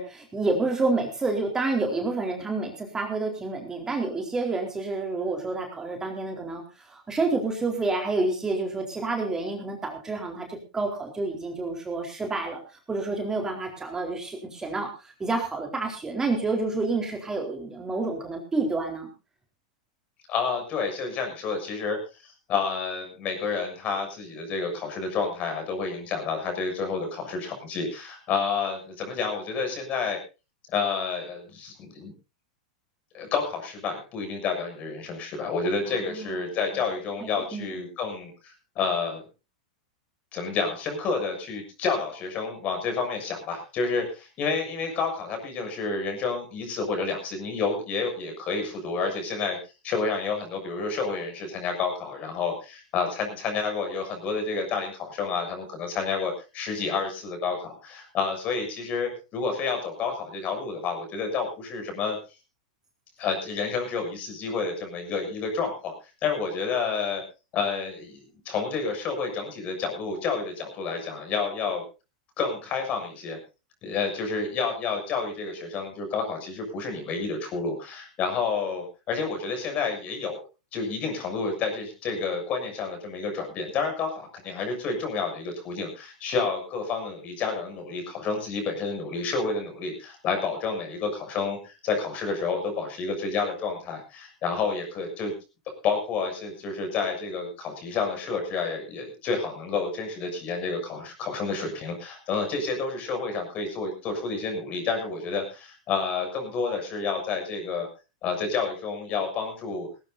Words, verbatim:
也不是说每次就当然有一部分人他们每次发挥都挺稳定，但有一些人其实如果说他考试当天的可能身体不舒服呀，还有一些就是说其他的原因可能导致哈他这个高考就已经就是说失败了，或者说就没有办法找到就选选到比较好的大学，那你觉得就是说应试它有某种可能弊端呢？啊，对，就像你说的，其实，呃，每个人他自己的这个考试的状态啊，都会影响到他这个最后的考试成绩。呃，怎么讲？我觉得现在，呃，呃高考失败不一定代表你的人生失败。我觉得这个哦，是在教育中要去更，呃，怎么讲，深刻的去教导学生往这方面想吧。就是因为因为高考它毕竟是人生一次或者两次，你有也有也可以复读，而且现在社会上也有很多，比如说社会人士参加高考，然后啊、参参加过有很多的这个大龄考生啊，他们可能参加过十几二十次的高考啊、所以其实如果非要走高考这条路的话，我觉得倒不是什么。呃，人生只有一次机会的这么一个一个状况，但是我觉得，呃，从这个社会整体的角度、教育的角度来讲，要要更开放一些，呃，就是要要教育这个学生，就是高考其实不是你唯一的出路。然后，而且我觉得现在也有就一定程度在这这个观念上的这么一个转变。当然，高考肯定还是最重要的一个途径，需要各方的努力，家长的努力，考生自己本身的努力，社会的努力，来保证每一个考生在考试的时候都保持一个最佳的状态。然后也可就包包括是就是在这个考题上的设置啊，也也最好能够真实的体现这个考考生的水平等等，这些都是社会上可以做做出的一些努力。但是我觉得，呃，更多的是要在这个呃在教育中要帮助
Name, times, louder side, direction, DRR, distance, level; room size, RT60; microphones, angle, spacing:
voice 1, 0.0-12.6 12.9-19.1 35.9-36.5 36.7-36.8 37.5-37.8, right 3 dB, 15° right, 2 dB, 4.1 m, -29 dB
voice 2, 20.3-22.0 22.2-30.2 30.7-32.1 33.1-39.2 40.3-49.6 49.8-62.2 63.2-65.9 66.2-67.2 67.5-71.8 72.4-73.4 73.8-80.4 80.7-95.3 95.8-107.9 108.2-109.9, left 4 dB, 40° left, 5 dB, 6.9 m, -29 dB
18.5 x 18.0 x 2.7 m, 0.30 s
hypercardioid pair, 100°, 4 cm